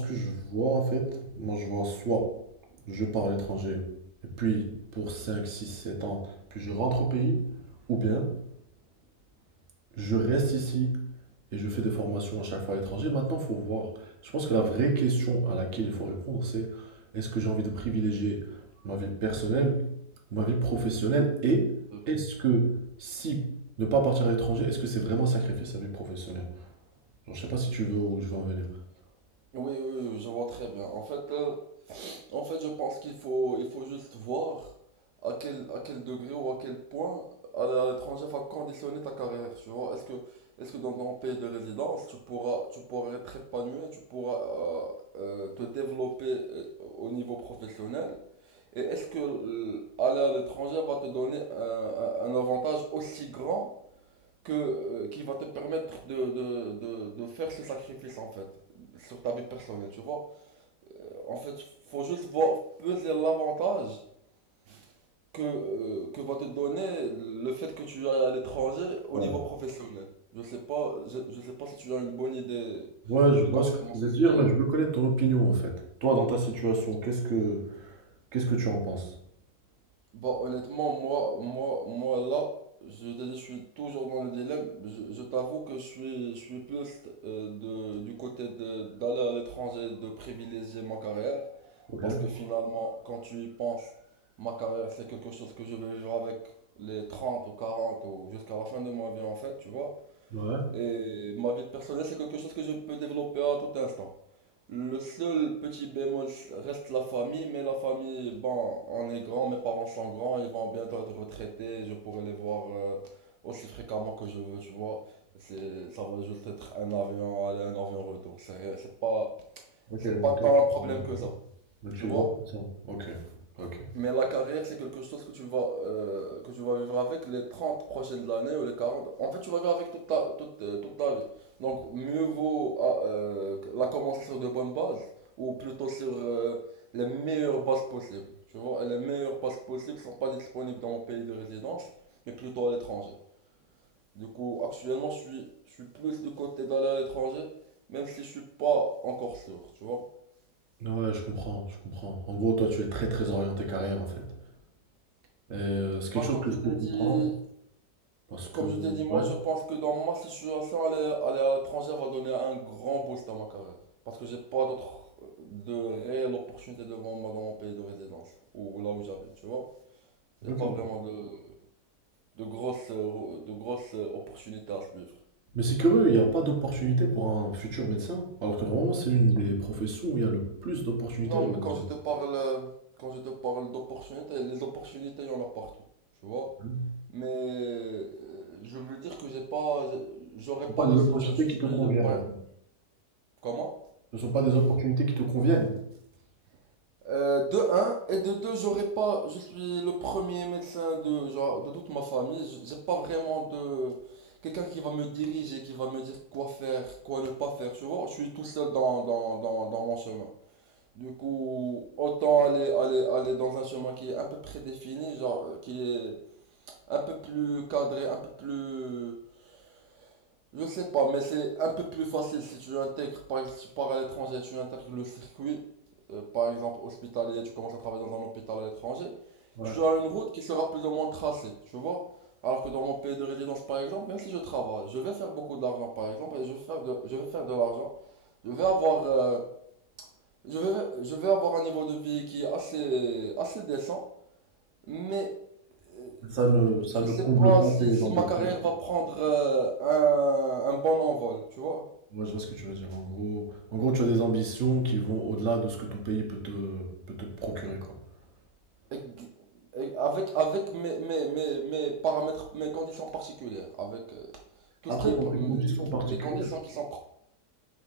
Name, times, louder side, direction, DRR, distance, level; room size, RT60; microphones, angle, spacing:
voice 1, 0.0-2.3 2.8-3.8 4.2-7.6 7.9-8.4 9.9-11.1 11.5-20.0 20.3-21.8 22.1-23.5 23.8-26.7 27.3-28.7 69.1-69.3 73.1-78.0 78.3-79.1 91.9-92.3 100.3-100.7 119.9-120.3 120.8-120.9 121.8-122.3 122.5-123.2 123.6-123.9 150.8-154.3 155.5-157.3 158.3-159.3 170.4-170.8 175.5-181.8 186.6-187.0 190.8-192.2 194.1-195.8 229.6-229.8 246.2-248.5 252.1-258.0 264.9-266.5, right 3 dB, 45° right, 2 dB, 1.2 m, -28 dB
voice 2, 29.5-31.6 31.9-34.7 35.2-37.3 37.5-48.2 48.5-53.7 54.4-58.5 58.8-60.3 60.9-64.0 64.7-64.9 65.3-70.1 70.3-72.9 73.5-73.9 74.3-74.5 80.1-82.5 82.8-91.5 91.8-93.9 94.4-96.4 96.8-99.9 100.7-104.1 104.7-113.0 113.4-115.0 115.4-119.3 120.0-121.3 122.0-122.3 123.9-135.1 135.4-136.6 136.9-138.2 138.5-141.9 142.3-143.1 144.2-147.5 147.9-150.1 156.1-157.3 158.4-163.8 164.1-169.7 170.4-171.5 172.4-175.1 181.2-182.7 183.0-185.7 186.2-186.5 187.1-191.3 191.6-192.2 193.4-193.7 197.0-210.3 211.0-216.2 216.7-220.1 220.5-225.6 226.1-229.1 229.6-232.1 232.4-237.9 238.4-239.5 240.4-244.0 244.9-245.4 245.9-246.3 247.0-251.9 258.9-259.3 259.7-264.3 264.8-267.0, right 4 dB, 75° right, 3 dB, 1.2 m, -32 dB
6.2 x 2.9 x 5.7 m, 0.73 s
omnidirectional pair, 1.8 m